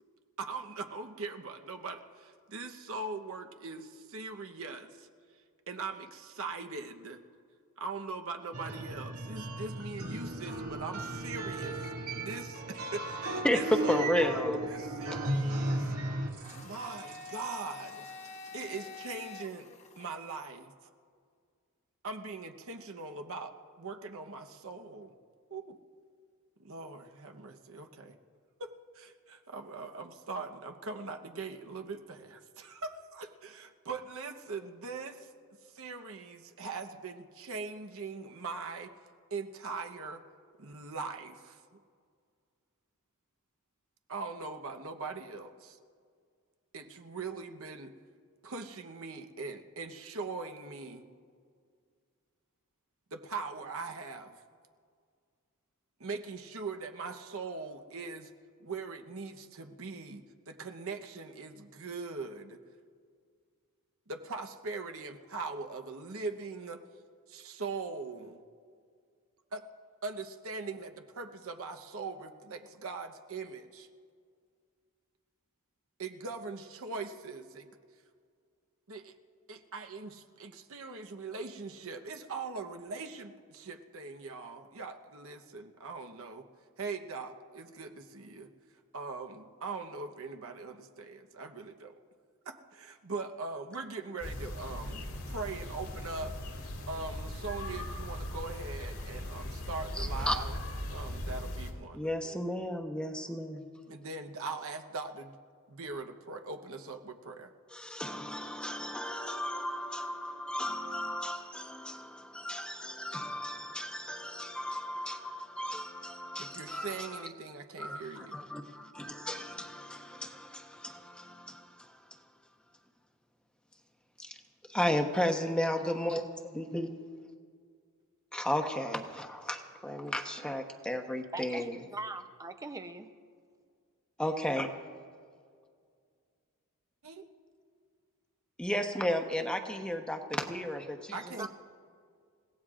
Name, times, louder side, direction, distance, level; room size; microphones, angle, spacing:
voice 1, 0.4-5.1 5.7-7.2 7.8-15.9 16.6-18.1 18.5-19.7 20.0-20.7 22.0-25.1 25.5-25.8 26.6-28.2 28.6-28.7 28.9-35.3 35.6-38.9 39.3-40.2 40.6-41.6 44.1-45.8 46.7-47.9 48.4-51.1 53.1-54.3 56.0-58.3 58.6-62.6 64.1-66.8 67.3-68.4 69.5-69.6 70.0-73.9 76.0-77.8 78.9-79.2 79.5-86.4 86.8-88.5 88.9-91.9 92.4-100.6 100.9-102.4 103.9-105.3 105.7-107.5 116.4-118.4 137.0-137.3 141.1-141.5, right 3 dB, 65° right, 1.0 m, -41 dB
brett naucke a n a reel, 8.5-18.8, right 1 dB, 80° right, 2.2 m, -36 dB
voice 2, 13.4-14.6 100.0-100.4 101.9-103.6 107.7-117.2 117.8-122.0 124.2-124.4 124.7-126.9 128.3-131.8 134.2-134.7 138.6-141.2, left 1 dB, 5° left, 1.0 m, -34 dB
Domestic sounds home sounds, 16.4-20.5, left 5 dB, 30° left, 1.0 m, -47 dB
sound 1, 94.2-101.7, equal, 70° left, 2.1 m, -39 dB
voice 3, 131.3-133.1 141.4-141.5, right 2 dB, 15° right, 0.7 m, -41 dB
29.5 x 17.0 x 2.5 m
head